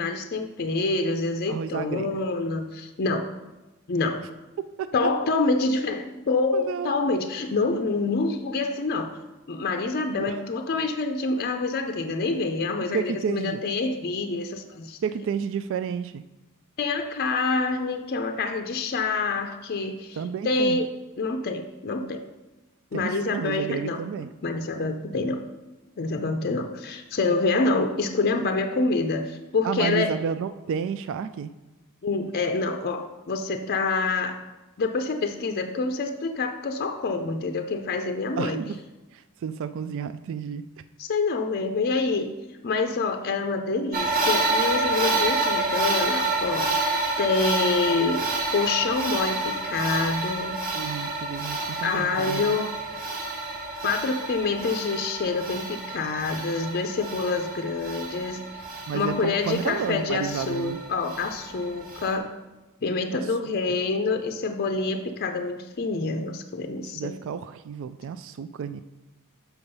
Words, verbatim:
vários temperos e Arroz à grega. azeitona. Não, não. Totalmente diferente. Oh, não. Totalmente. Não, não julgue assim, não. Maria Isabel é totalmente diferente de arroz à grega. Nem vem. Arroz O à que que grega, se não tem me engano, de, tem ervilha, essas o coisas. que que tem de diferente? Tem a carne, que é uma carne de charque. Também tem. Tem. Não tem, não tem. Tem Maria sim, Isabel arroz à é diferente. grega Não. também. Maria Isabel não tem, não. Maria Isabel não tem, não. Você não venha, não. Esculhambar minha comida. A Porque ela Maria Isabel é. não tem charque? hum, é não, ó. Você tá. Depois você pesquisa, porque eu não sei explicar, porque eu só como, entendeu? Quem faz é minha mãe. Você não sabe cozinhar, entendi. Sei não mesmo. E aí? Mas, ó, ela é uma delícia. E os ingredientes dela, ó, tem colchão mole picado, Hum, que delícia, isso é bem bom. alho, quatro pimentas de cheiro bem picadas, duas cebolas grandes, Mas é uma pa- colher de café panelão, de Maria Isabel. açúcar, ó, açúcar, pimenta do Isso, reino e cebolinha picada muito fininha. Nossa, que isso deve delícia. ficar horrível. Tem açúcar, né?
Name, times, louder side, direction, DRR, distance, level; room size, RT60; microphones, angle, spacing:
voice 1, 0.0-3.3 3.9-4.2 4.9-9.2 9.5-15.0 16.8-20.2 20.4-20.9 21.2-22.2 22.9-24.0 24.4-25.4 26.0-30.2 32.0-34.4 34.8-38.6 41.0-42.3 42.6-46.9 47.2-50.6 51.8-52.7 53.8-58.7 58.9-62.3 62.8-67.1, left 3 dB, 45° left, 5 dB, 0.5 m, -27 dB
voice 2, 1.5-2.2 4.8-4.9 6.5-6.9 9.7-9.8 10.1-10.4 12.9-13.6 15.0-16.2 20.2-20.8 22.9-24.3 29.6-31.5 38.4-38.7 39.1-40.6 50.7-52.6 53.7-53.8 58.9-60.8 63.1-63.3 63.7-63.8 66.8-68.8, right 7 dB, 60° right, 12 dB, 0.3 m, -31 dB
sound 1, 43.9-62.1, right 2 dB, 40° right, 1.5 m, -29 dB
6.9 x 5.9 x 5.4 m, 1.1 s
head